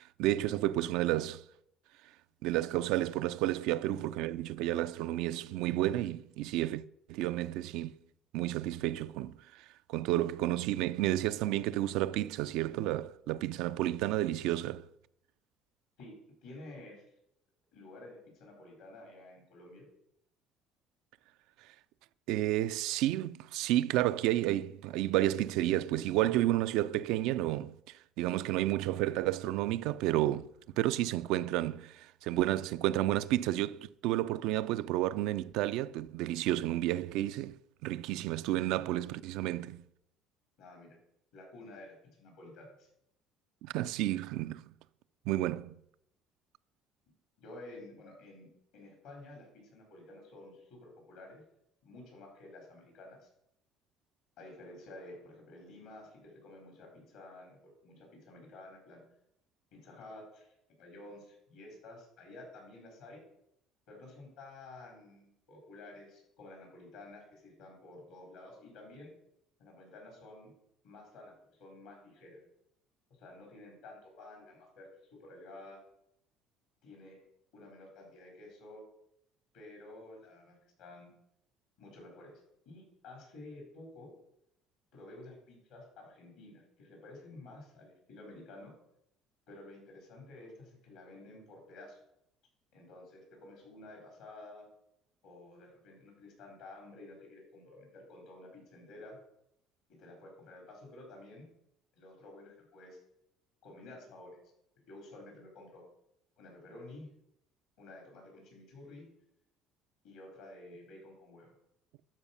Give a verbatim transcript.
De hecho, esa fue pues una de las, de las causales por las cuales fui a Perú, porque me habían dicho que allá la gastronomía es muy buena y, y sí, efectivamente, sí, muy satisfecho con, con todo lo que conocí. Me, me decías también que te gusta la pizza, ¿cierto? La, la pizza napolitana deliciosa. Sí, ¿tienes lugares de pizza napolitana allá en Colombia? Eh, sí, sí, claro, aquí hay, hay, hay varias pizzerías. Pues igual yo vivo en una ciudad pequeña, no, digamos que no hay mucha oferta gastronómica, pero, pero sí se encuentran, se, en buenas, se encuentran buenas pizzas. Yo tu- tuve la oportunidad pues de probar una en Italia, de- deliciosa, en un viaje que hice, riquísima. Estuve en Nápoles precisamente. Nada, mira, la cuna de las pizzas napolitanas. Así, muy bueno. Yo en, bueno, en, en España las pizzas napolitanas son súper populares, mucho más que las americanas. A diferencia de, por ejemplo, en Lima sí que se come mucha pizza, napo- mucha pizza americana, en plan Pizza Hut, Papa John's y estas. Allá también las hay, pero no son tan populares como las napolitanas que sí están por todos lados. Y también las napolitanas son más sanas porque son más ligeras. O sea, no tienen tanto pan, la masa es súper delgada, tiene una menor cantidad de queso, pero la verdad es que están mucho mejores. Y hace poco probé unas pizzas argentinas que se parecen más al estilo americano, pero lo interesante de estas es que la venden por pedazos. Entonces te comes una de pasada o de repente no tienes tanta hambre y no te quieres comprometer con toda una pizza entera y te las puedes comer al paso, pero también lo otro bueno es que puedes combinar sabores. Yo usualmente me compro una pepperoni, una de tomate con chimichurri y otra de bacon con huevo.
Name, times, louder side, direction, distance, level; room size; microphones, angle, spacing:
voice 1, 0.2-1.4 2.4-6.8 7.1-8.0 8.3-9.6 9.9-14.8 22.3-27.7 28.2-37.6 37.8-39.8 43.6-44.6 45.3-45.7, right 14 dB, 75° right, 0.3 m, -31 dB
voice 2, 16.0-17.0 17.7-19.9 40.6-41.0 41.3-42.9 47.4-51.4 51.8-53.3 54.4-59.0 59.7-60.5 60.8-63.2 63.9-69.1 69.6-70.5 70.8-72.4 73.2-75.8 76.8-77.2 77.5-78.9 79.5-81.1 81.8-84.1 84.9-88.7 89.5-92.0 92.7-94.7 95.2-99.2 99.9-101.5 102.0-103.0 103.6-104.4 104.9-105.8 106.4-107.1 107.8-109.1 110.0-111.5, left 2 dB, 80° left, 4.4 m, -51 dB
12.0 x 4.8 x 5.5 m
supercardioid pair, 70°, 0 cm